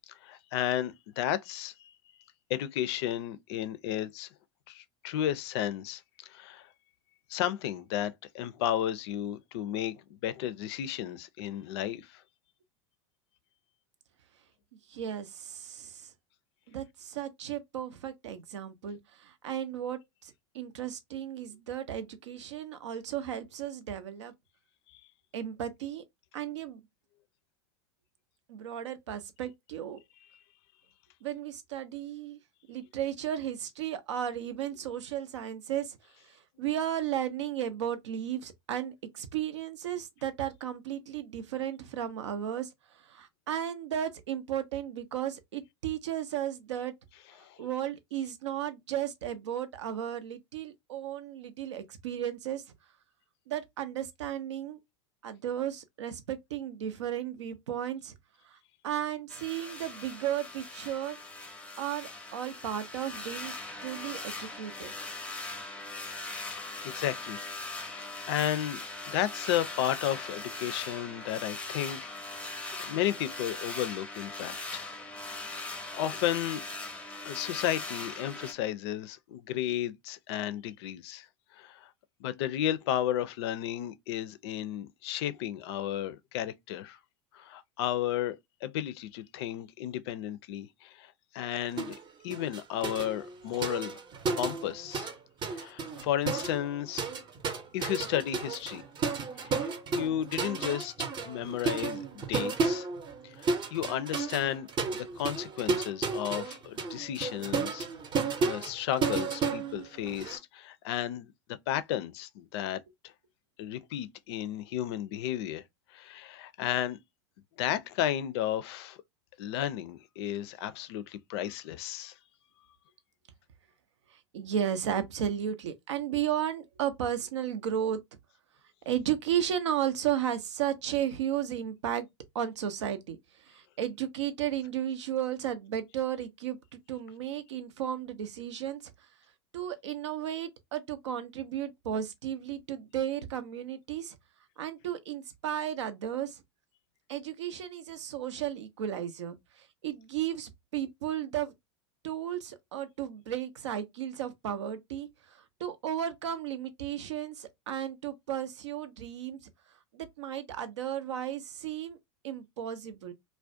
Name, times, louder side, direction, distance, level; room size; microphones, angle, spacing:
voice 1, 0.1-1.9 2.5-4.3 4.7-6.7 7.3-12.2 24.9-25.0 47.4-47.6 66.6-67.4 67.7-72.0 72.3-72.5 72.8-76.6 77.2-81.3 81.5-81.9 82.2-87.0 87.3-92.0 92.2-94.0 94.3-95.1 95.5-97.0 97.7-98.8 99.4-99.7 99.9-102.9 103.2-107.9 108.4-111.3 111.7-113.1 113.6-115.6 115.9-117.0 117.6-119.0 119.4-122.2, left 11 dB, 65° left, 0.4 m, -33 dB
voice 2, 14.9-16.1 16.7-24.3 25.3-26.0 26.3-26.8 28.5-30.0 31.2-32.4 32.7-36.0 36.3-42.7 43.0-46.9 47.6-52.6 53.5-54.8 55.2-58.1 58.4-58.6 58.8-61.2 61.8-63.5 63.8-64.9 124.3-128.0 128.9-132.1 132.3-138.9 139.5-144.2 144.6-146.4 147.1-151.5 152.0-159.4 159.9-162.0 162.2-163.1, right 10 dB, 80° right, 0.5 m, -34 dB
sound 1, 59.3-78.5, left 2 dB, 10° left, 0.6 m, -40 dB
sound 2, 91.8-92.0 92.3-95.2 95.4-110.4, right 4 dB, 30° right, 0.6 m, -33 dB
2.4 x 2.1 x 2.5 m
hypercardioid pair, 95°, 15 cm